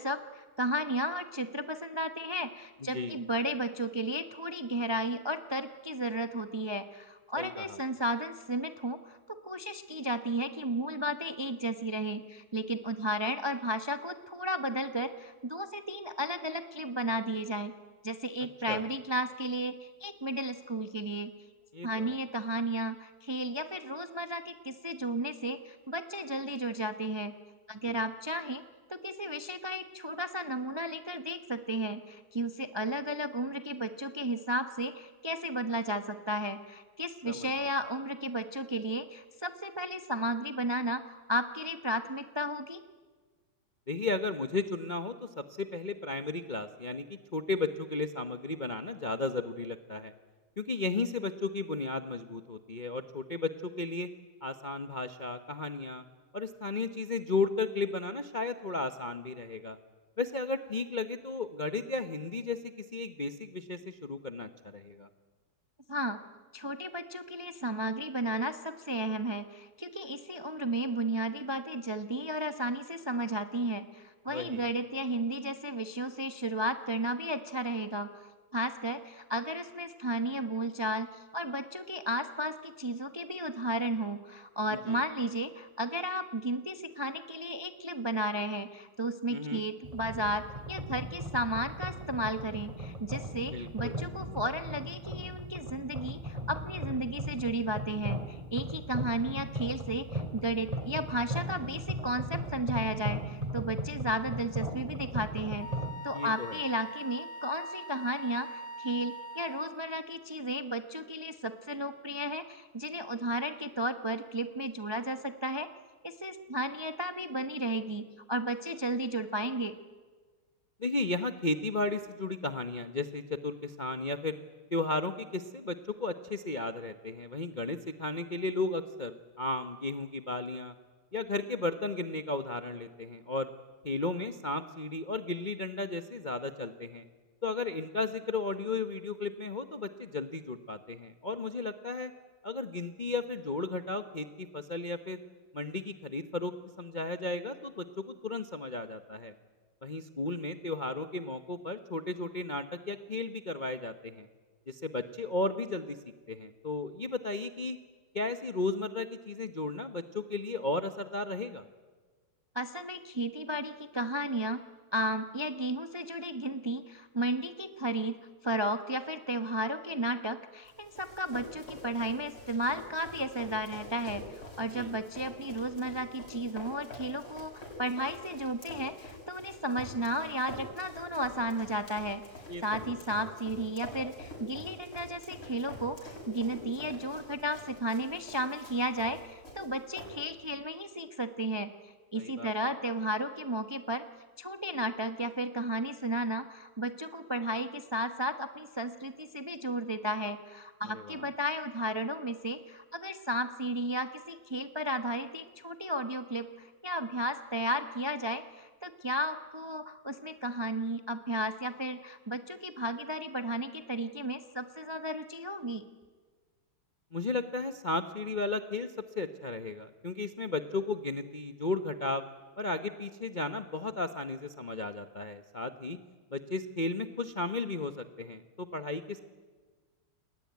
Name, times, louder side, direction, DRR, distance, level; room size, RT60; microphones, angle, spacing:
voice 1, 0.0-17.7 18.0-21.3 21.8-27.3 27.7-28.6 28.9-42.8 65.9-66.2 66.5-105.7 106.0-115.7 116.0-119.7 162.5-164.6 164.9-191.7 192.1-194.1 194.4-215.8, right 1 dB, 35° right, 7 dB, 0.4 m, -34 dB
voice 2, 2.8-3.2 7.3-7.8 18.7-18.8 21.7-22.1 27.9-28.0 37.3-37.5 43.9-50.1 50.6-54.1 54.4-56.0 56.3-59.8 60.2-65.1 74.3-74.6 84.7-85.0 89.3-89.6 93.4-94.0 106.1-106.6 120.8-124.4 124.7-130.7 131.1-133.5 133.8-137.0 137.4-142.1 142.4-145.2 145.5-149.3 149.8-154.3 154.7-156.0 156.3-157.8 158.1-161.6 174.7-174.9 182.5-182.6 192.2-192.5 200.9-201.3 217.1-218.9 219.2-222.2 222.6-226.0 226.3-229.2, left 3 dB, 50° left, 7 dB, 0.5 m, -34 dB
sound 1, 89.8-105.9, right 1 dB, 20° right, 2.4 m, -37 dB
Wind instrument woodwind instrument, 105.6-109.8, equal, 65° left, 2.0 m, -42 dB
Run, 170.6-190.5, left 2 dB, 85° left, 7.7 m, -46 dB
29.0 x 21.5 x 9.4 m, 1.5 s
omnidirectional pair, 2.3 m